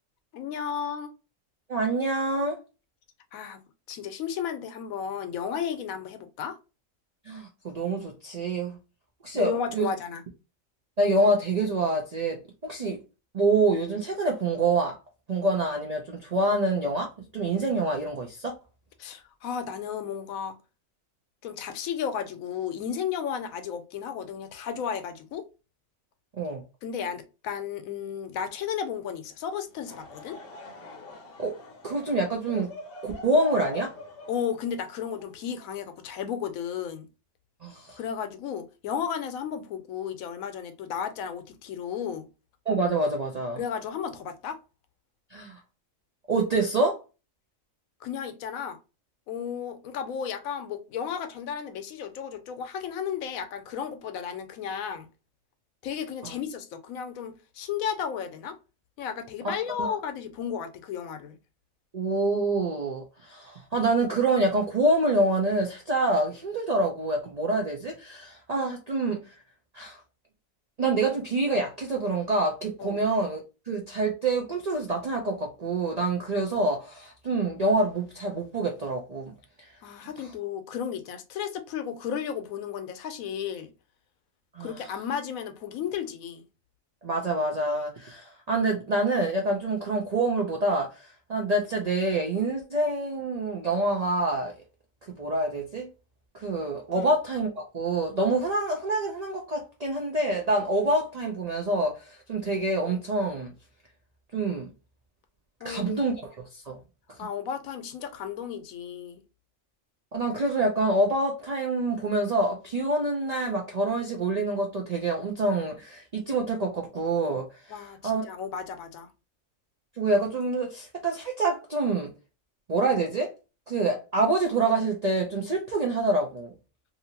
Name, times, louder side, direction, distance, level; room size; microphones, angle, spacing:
voice 1, 0.3-1.1 3.3-3.6 3.9-6.6 9.3-10.2 19.0-20.6 21.4-25.4 26.8-30.4 34.3-37.1 38.0-42.2 43.6-44.6 48.0-48.8 49.3-55.1 55.8-58.6 59.0-61.4 72.8-73.0 79.8-83.7 84.6-86.4 97.0-97.1 105.6-106.0 107.2-109.2 117.7-119.1, left 8 dB, 85° left, 1.0 m, -33 dB
voice 2, 1.7-2.6 7.3-8.8 9.2-9.9 11.0-13.0 13.3-15.0 15.3-18.5 26.4-26.6 31.4-31.6 31.8-32.7 33.0-33.9 37.6-38.0 42.7-43.6 45.3-45.6 46.3-47.0 56.2-56.3 59.4-59.5 59.8-59.9 61.9-69.4 69.7-70.0 70.8-79.3 79.6-79.7 84.5-84.9 87.0-94.5 95.1-95.9 96.3-103.5 104.3-104.7 105.6-106.2 106.5-106.8 110.1-118.2 120.0-122.1 122.7-123.3 123.7-126.5, right 2 dB, 65° right, 0.4 m, -26 dB
Laughter / Crowd, 29.7-36.1, left 2 dB, 55° left, 0.8 m, -44 dB
2.7 x 2.5 x 2.8 m
omnidirectional pair, 1.4 m